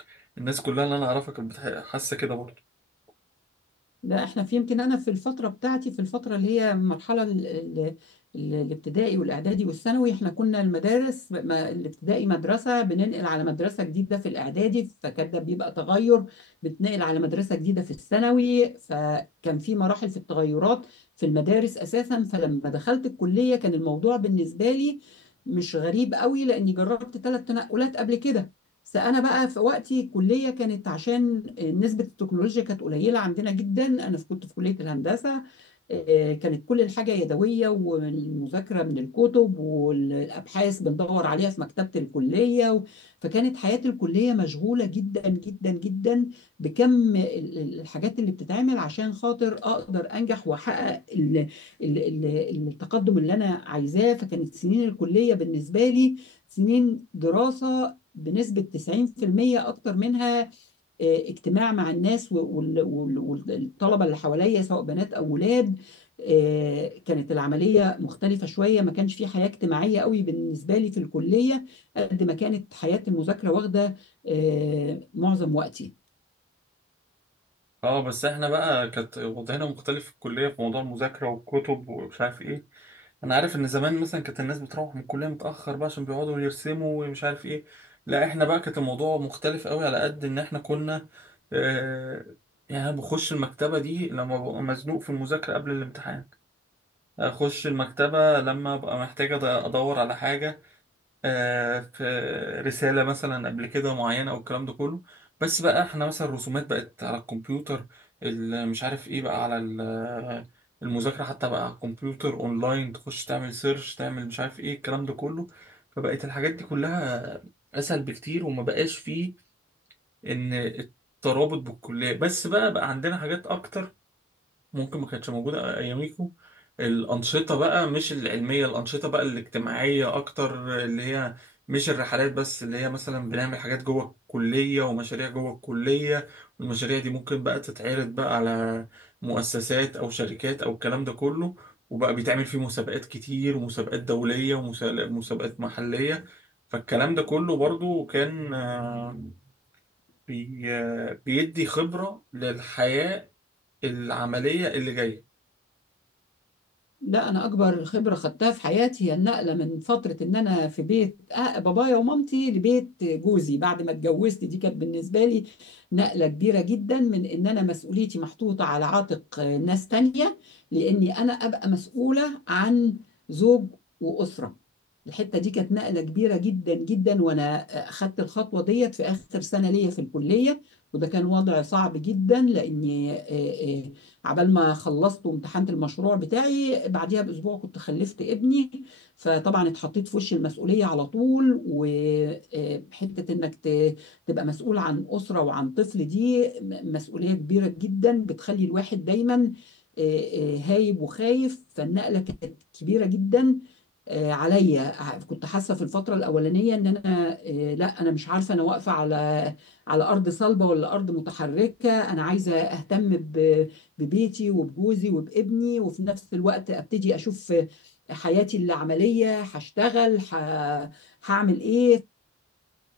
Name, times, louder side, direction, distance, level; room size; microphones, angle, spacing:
voice 1, 0.1-2.5 77.8-92.3 92.7-96.3 97.2-100.6 101.2-107.8 108.2-110.5 110.8-117.4 117.7-119.4 120.2-120.9 121.2-123.9 124.7-126.3 126.8-146.4 146.7-149.3 150.3-153.3 153.8-155.2, equal, 10° right, 0.9 m, -28 dB
voice 2, 4.0-8.0 8.3-16.3 16.6-20.9 21.2-25.0 25.5-28.5 28.9-35.5 35.9-42.9 43.2-56.3 56.6-60.5 61.0-65.8 66.2-74.0 74.2-75.9 157.0-170.4 170.7-173.0 173.3-173.7 174.0-174.5 175.1-180.6 180.9-184.0 184.2-188.9 189.2-199.6 200.0-203.7 204.1-209.6 209.9-217.7 218.1-220.9 221.2-222.0, left 4 dB, 60° left, 0.6 m, -24 dB
3.0 x 2.2 x 3.5 m
head